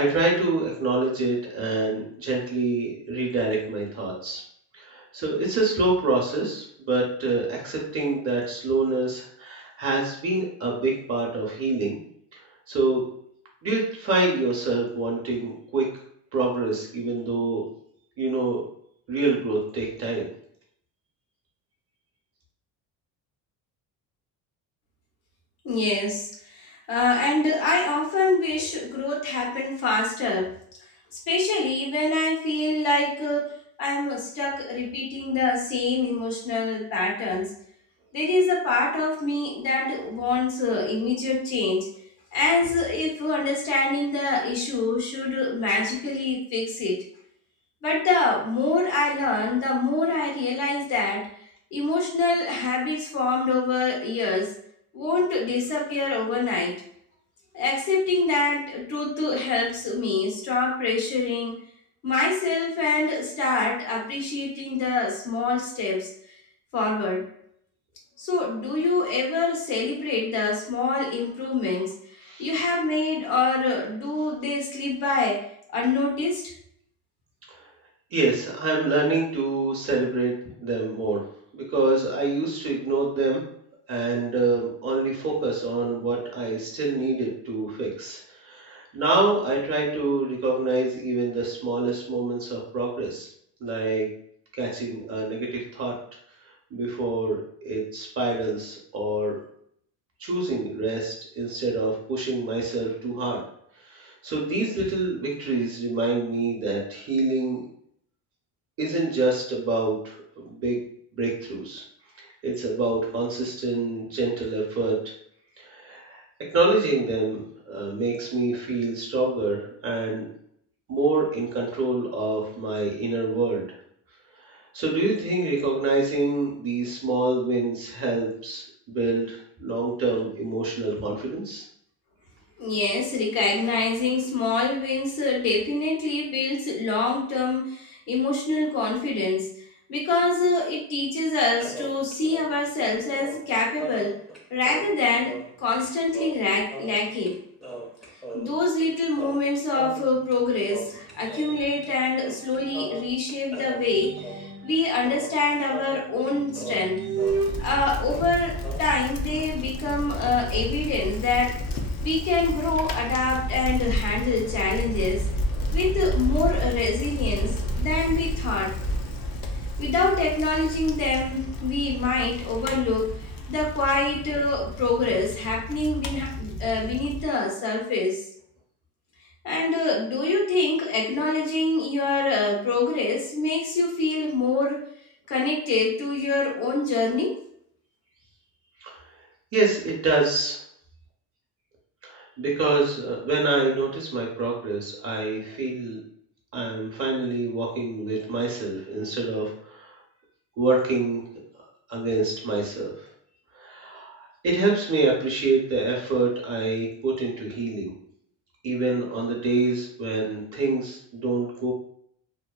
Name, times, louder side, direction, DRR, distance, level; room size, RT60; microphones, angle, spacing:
voice 1, 0.0-4.4 4.7-12.0 12.7-13.0 13.6-15.8 16.3-17.6 18.2-18.6 19.1-20.3 72.3-72.5 77.5-77.6 78.1-80.3 80.6-81.2 81.5-83.4 83.9-93.3 93.6-94.1 94.6-95.9 96.7-99.4 100.2-103.4 103.9-107.6 108.8-110.8 111.1-111.8 112.2-115.0 115.6-116.2 116.5-120.2 120.9-123.6 124.5-131.6 188.8-189.0 189.5-190.6 192.0-196.0 196.5-199.9 200.6-201.2 201.9-203.1 203.5-207.9 208.6-211.7, right 3 dB, 40° right, -1 dB, 0.6 m, -26 dB
voice 2, 25.6-30.5 31.3-37.5 38.1-41.9 42.3-47.0 47.8-51.2 51.7-54.5 54.9-56.7 57.5-61.6 62.0-66.1 66.7-67.2 68.2-71.9 72.4-75.4 75.7-76.5 132.6-139.5 139.9-144.1 144.5-147.4 148.3-157.0 157.6-161.5 162.0-165.3 165.7-168.7 169.8-178.2 179.4-184.8 185.3-187.3, left 3 dB, 90° left, -2 dB, 1.0 m, -25 dB
sound 1, 141.6-145.5 145.8-145.9 146.1-147.3 147.6-148.9 149.2-151.6 151.8-151.9 152.2-157.5 157.7-158.8, right 1 dB, ahead, 0.5 m, -38 dB
sound 2, 150.1-153.2 153.7-158.9, right 4 dB, 80° right, 0.5 m, -35 dB
Bicycle, 157.3-177.2, equal, 70° left, 0.5 m, -31 dB
2.7 x 2.1 x 2.2 m, 0.66 s
cardioid pair, 135°, 36 cm